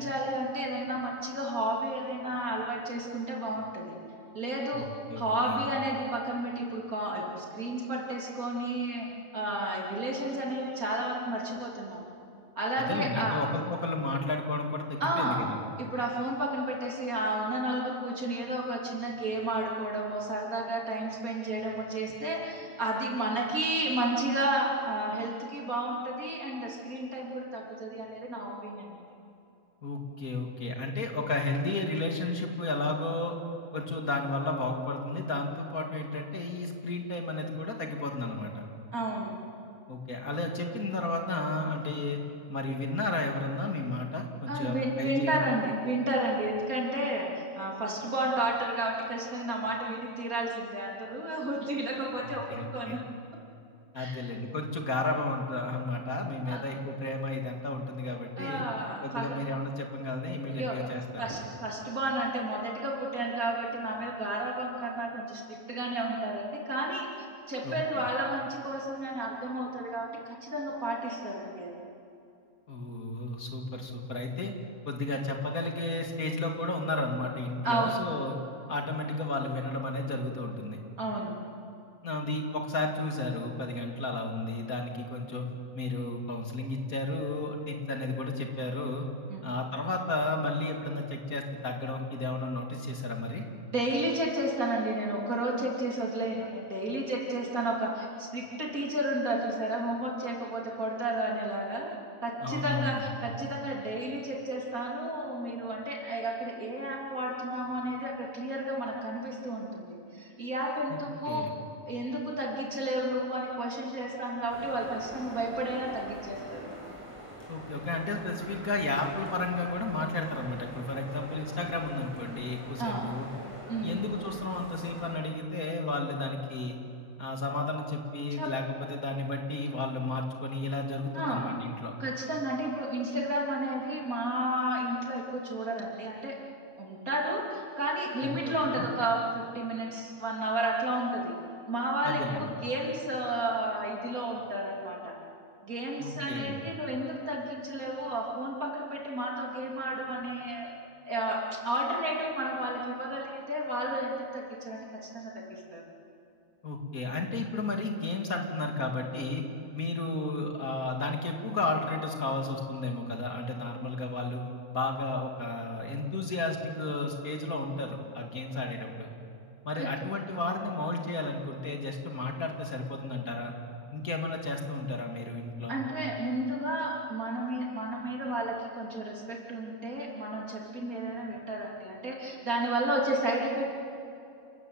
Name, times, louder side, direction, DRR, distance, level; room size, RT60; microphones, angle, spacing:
voice 1, 0.0-4.0 4.3-4.9 5.1-9.1 9.3-12.0 12.6-13.4 15.0-15.4 15.8-29.0 38.9-39.3 44.5-53.0 54.0-54.2 56.5-56.6 58.4-59.4 60.6-60.8 61.2-65.4 65.7-71.7 77.6-77.9 81.0-81.3 89.3-89.4 93.7-101.9 102.2-111.4 111.9-116.7 122.8-123.0 123.7-123.9 128.4-128.5 131.1-131.5 132.0-136.4 136.8-141.4 141.7-145.2 145.6-150.7 151.0-155.8 169.8-169.9 175.7-183.7, right 1 dB, 80° right, -2 dB, 3.8 m, -32 dB
voice 2, 5.1-5.6 12.9-15.6 29.8-33.4 33.7-38.6 39.9-42.2 42.5-45.5 52.2-53.0 53.9-58.6 59.0-61.3 67.6-68.0 72.7-74.5 74.9-78.4 78.7-80.8 82.0-85.5 85.7-89.1 89.4-93.4 102.4-103.0 110.9-111.0 111.3-111.5 117.5-123.3 123.8-126.8 127.2-131.9 138.2-138.9 142.0-142.5 146.0-146.6 156.6-159.5 159.7-164.4 164.7-169.1 169.6-173.5 173.9-175.8, left 2 dB, 80° left, 3 dB, 2.9 m, -33 dB
sound 1, 114.5-125.2, equal, 10° right, 6.2 m, -44 dB
28.5 x 14.5 x 9.3 m, 2.6 s
omnidirectional pair, 1.5 m